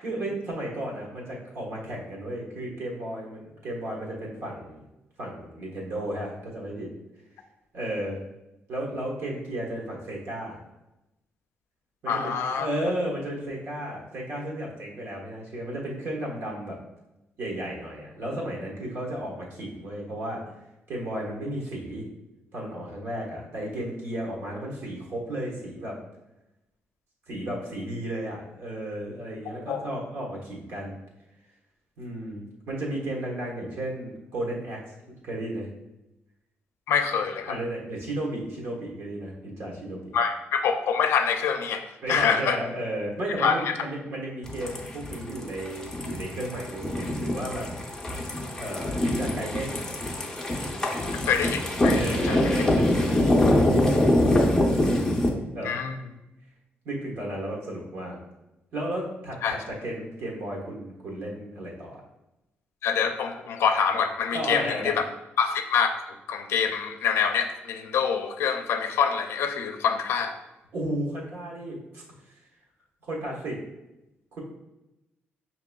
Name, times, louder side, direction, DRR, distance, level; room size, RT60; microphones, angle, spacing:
voice 1, 0.0-4.9 5.2-6.9 7.7-8.2 8.7-10.6 12.0-16.8 17.4-20.4 20.9-22.1 22.5-26.0 27.3-31.0 32.0-34.8 35.2-35.7 37.5-40.1 42.0-47.7 48.6-49.8 51.9-54.9 55.5-55.8 56.8-58.2 58.7-62.0 64.3-65.0 70.7-72.4 73.1-73.6 74.3-74.4, right 1 dB, 65° right, -2 dB, 1.1 m, -34 dB
voice 2, 12.1-12.7 29.7-29.8 36.9-37.6 40.1-41.8 42.1-42.6 43.4-43.6 51.3-52.0 52.3-52.5 55.6-56.0 59.4-59.6 62.8-65.0 65.4-65.9 66.3-70.3, left 7 dB, 80° left, 6 dB, 0.4 m, -25 dB
Bike On Concrete OS, 44.4-55.3, left 1 dB, 10° left, 0.5 m, -24 dB
5.9 x 2.9 x 2.2 m, 0.95 s
cardioid pair, 160°, 4 cm